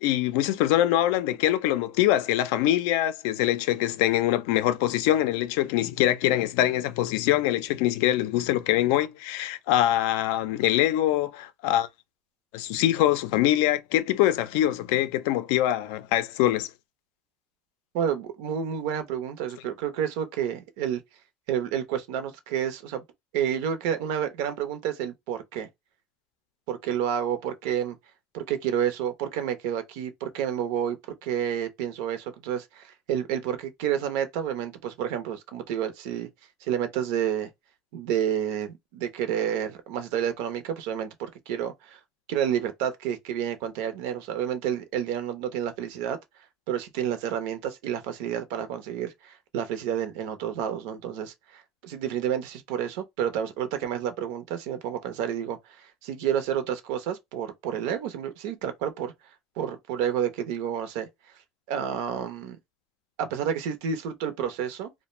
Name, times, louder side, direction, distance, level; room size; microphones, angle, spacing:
voice 1, 0.0-11.9 12.5-16.7, left 13 dB, 80° left, 0.4 m, -24 dB
voice 2, 17.9-21.0 21.5-23.0 23.3-25.7 26.7-28.0 28.3-36.3 36.6-37.5 37.9-42.0 42.3-46.2 46.7-59.1 59.6-61.1 61.7-62.6 63.2-64.9, right 9 dB, 80° right, 0.6 m, -30 dB
2.5 x 2.1 x 2.9 m
cardioid pair, 160°, 0 cm